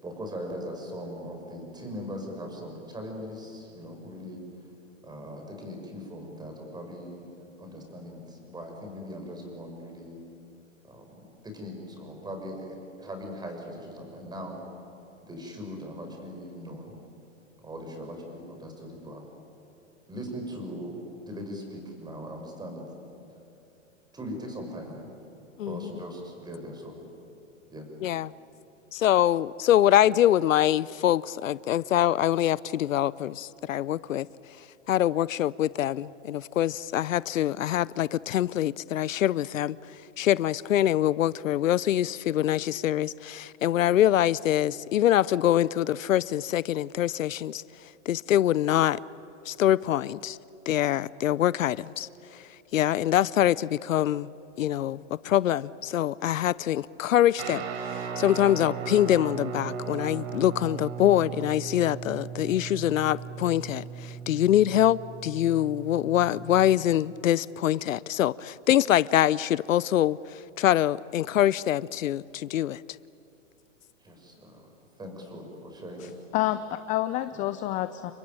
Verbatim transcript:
Of course, I realize that some of the team members will have some challenges, you know, really uh, taking a cue from that or probably understanding it. But I think maybe I'm just one really um, taking it or probably having high expectations. And now they should have actually known, or they should have actually understood it. But listening to the lady speak now, I understand that truly it takes some time mm-hmm. for us to just get there. So, yeah. Yeah. So, so what I deal with my folks, I, I only have two developers that I work with. I had a workshop with them, and of course, I had to. I had like a template that I shared with them, shared my screen, and we worked through it. We also used Fibonacci series, and what I realized is, even after going through the first and second and third sessions, they still would not story point their their work items. Yeah, and that started to become, you know, a problem. So I had to encourage them. Sometimes I'll ping them on the back when I look on the board and I see that the, the issues are not pointed. Do you need help? Do you, why, why isn't this pointed? So things like that, you should also try to encourage them to, to do it. Yes, uh, thanks for, for sharing. Um, I would like to also add something.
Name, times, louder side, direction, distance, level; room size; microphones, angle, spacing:
voice 1, 0.0-4.4 5.0-10.2 10.8-14.6 15.2-16.9 17.6-19.2 20.1-22.9 24.1-25.1 25.6-27.0 27.7-27.9 74.0-74.7 75.0-76.1 77.3-77.4, equal, 10° right, 5.6 m, -40 dB
voice 2, 25.6-25.9 28.0-28.3 28.9-34.3 34.6-47.6 48.1-49.0 49.5-50.4 50.7-54.3 54.6-72.8, left 12 dB, 85° left, 0.7 m, -24 dB
Guitar, 57.4-66.8, right 7 dB, 55° right, 4.4 m, -37 dB
voice 3, 76.0-78.1, left 14 dB, 20° left, 0.5 m, -29 dB
29.5 x 22.0 x 9.2 m
hypercardioid pair, 140°, 39 cm